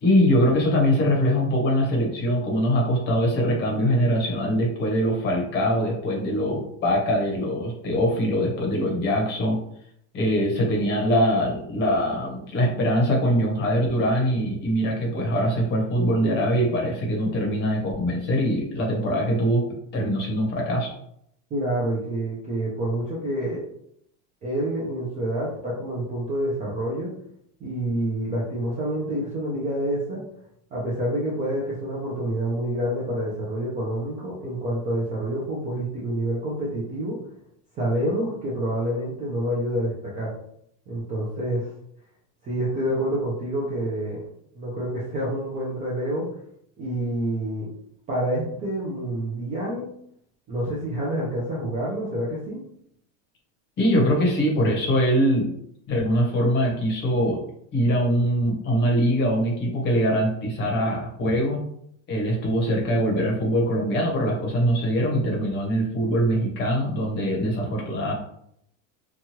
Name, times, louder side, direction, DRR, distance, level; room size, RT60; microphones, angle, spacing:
voice 1, 0.0-9.6 10.1-19.6 19.9-20.9 53.8-55.5 55.9-57.4 57.7-61.6 62.1-68.1, equal, 25° left, -1 dB, 0.8 m, -23 dB
voice 2, 21.5-23.6 24.4-27.1 27.6-30.2 30.7-37.2 37.7-40.3 40.9-41.7 42.4-44.2 44.6-46.3 46.8-47.7 48.1-49.9 50.5-52.6, right 1 dB, 20° right, -6 dB, 0.4 m, -27 dB
2.9 x 2.3 x 2.9 m, 0.71 s
supercardioid pair, 160°, 40 cm